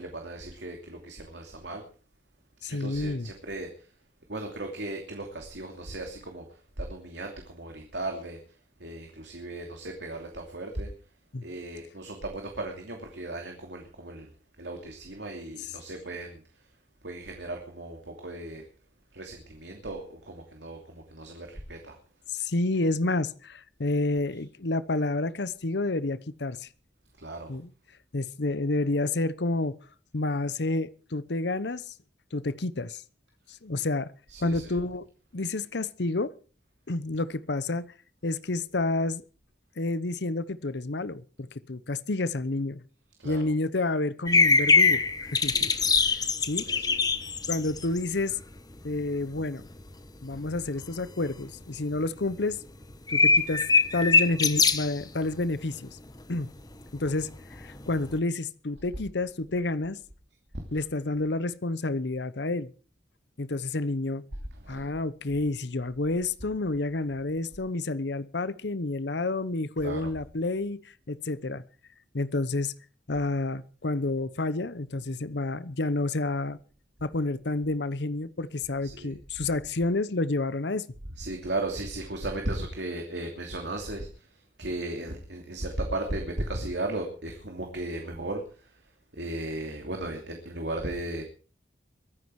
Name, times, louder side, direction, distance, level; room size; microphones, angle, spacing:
voice 1, 0.0-1.8 2.7-3.9 4.3-6.5 6.8-8.4 8.8-10.9 11.4-14.3 14.6-16.4 17.0-18.6 19.1-22.0 27.2-27.5 34.3-34.7 43.2-43.4 45.5-45.9 46.7-47.0 60.5-60.6 64.6-64.9 69.8-70.1 78.8-79.1 81.2-84.3 84.6-88.7 89.1-91.2, right 2 dB, 70° right, 2.8 m, -36 dB
voice 2, 2.6-3.3 11.3-11.4 15.6-15.8 22.3-26.7 27.5-27.7 28.1-29.8 30.1-31.9 32.3-33.0 33.5-34.1 34.4-36.3 36.9-37.9 38.2-39.2 39.8-42.8 43.2-45.7 46.4-46.7 47.5-48.4 48.8-49.6 50.2-52.6 53.1-53.6 53.9-56.0 56.3-56.5 56.9-60.0 60.7-62.7 63.4-64.2 64.7-70.8 71.1-71.6 72.1-72.7 73.1-76.6 77.0-80.9, left 2 dB, 70° left, 0.9 m, -29 dB
Early morning birdsong in Edinburgh Scotland, 44.3-48.4 48.9-49.0 49.4-49.8 50.3-50.8 51.3-51.4 51.6-51.7 52.8-55.0 56.8-58.2, left 4 dB, 20° left, 1.0 m, -23 dB
22.5 x 9.8 x 4.8 m
head